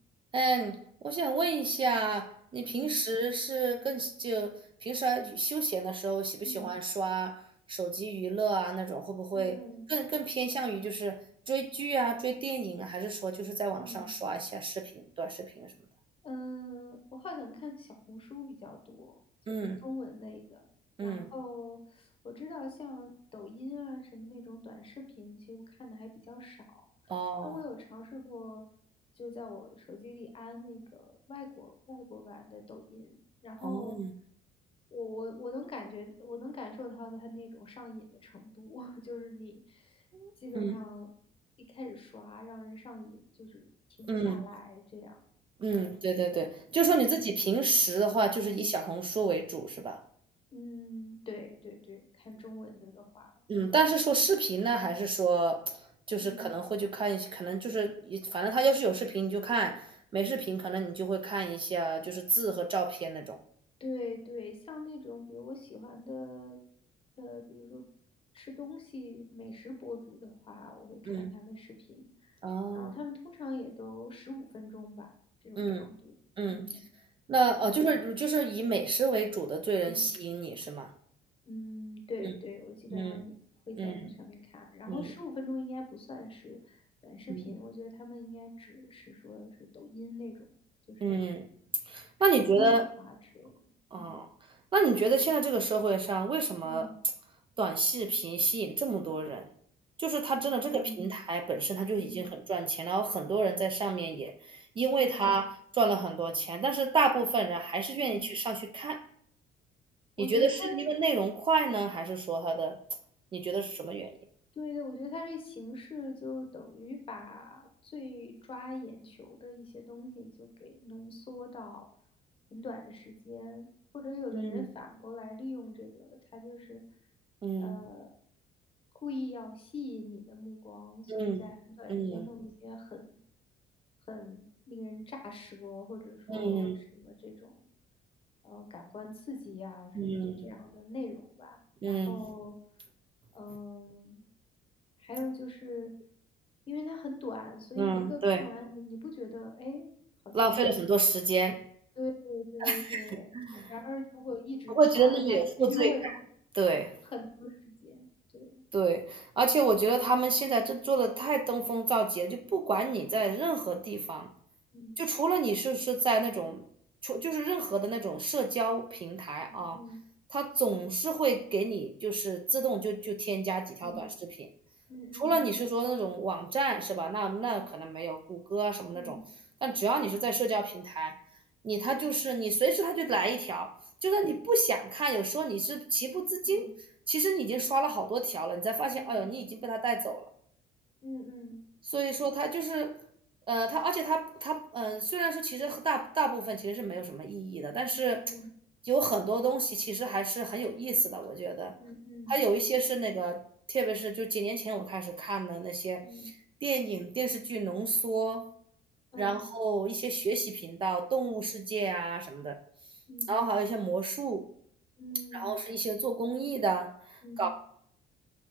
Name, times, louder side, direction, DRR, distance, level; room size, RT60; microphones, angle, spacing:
voice 1, 0.3-0.8 1.0-7.4 7.7-9.6 9.9-11.2 11.5-14.8 15.2-15.7 19.5-19.8 21.0-21.3 27.1-27.6 33.6-34.1 40.1-40.3 40.6-40.8 44.1-44.4 45.6-50.0 53.5-55.8 56.1-63.4 71.1-71.3 72.4-72.9 75.6-75.8 76.4-76.6 77.3-80.9 82.2-82.3 82.9-83.2 83.8-84.0 84.9-85.1 87.3-87.5 91.0-91.5 91.9-92.8 93.9-94.3 94.7-96.9 97.6-99.4 100.0-109.0 110.2-112.8 113.3-114.1 124.3-124.6 127.4-127.8 131.1-131.4 131.9-132.3 136.3-136.7 140.0-140.4 141.8-142.2 147.8-148.4 150.3-151.6 152.6-153.7 154.8-156.1 156.5-157.0 158.7-164.3 165.0-166.6 167.0-169.8 170.3-174.5 175.1-179.2 179.6-181.2 181.6-183.7 184.0-186.7 187.1-190.2 191.9-192.9 193.5-198.3 198.8-201.7 202.3-203.4 203.7-206.3 206.6-208.5 209.2-212.6 213.3-214.5 215.3-217.5, right 4 dB, 30° right, 5 dB, 0.3 m, -30 dB
voice 2, 6.4-6.7 9.3-9.8 13.8-14.1 16.2-19.1 19.5-20.6 21.0-26.6 27.4-28.6 29.1-30.8 31.3-34.0 34.9-40.1 40.4-41.1 41.7-43.7 44.0-45.2 45.7-46.0 47.0-47.2 48.4-48.6 50.5-53.3 56.2-56.5 63.8-66.6 67.2-67.8 68.3-72.4 72.7-75.1 75.4-76.2 76.5-76.9 79.8-80.1 81.4-83.3 83.7-90.4 90.9-91.4 92.2-93.6 93.9-94.2 96.6-97.0 100.6-101.1 101.9-102.3 105.0-105.4 108.0-108.3 110.2-110.7 114.6-121.9 122.5-123.7 123.9-126.8 127.6-128.1 129.0-133.1 134.1-137.6 138.4-142.5 143.3-144.2 145.0-145.9 146.7-149.9 150.2-150.6 152.0-156.0 157.1-158.1 158.3-158.6 164.7-165.0 169.5-170.0 173.8-174.1 174.9-175.4 178.9-179.2 186.4-186.7 189.0-189.3 191.0-191.6 198.3-198.5 201.8-202.4 206.0-206.3 209.1-209.4 213.1-213.4 215.0-215.6 217.2-217.5, left 2 dB, 30° left, 3 dB, 0.8 m, -43 dB
6.1 x 2.3 x 2.9 m, 0.64 s
cardioid pair, 110°, 17 cm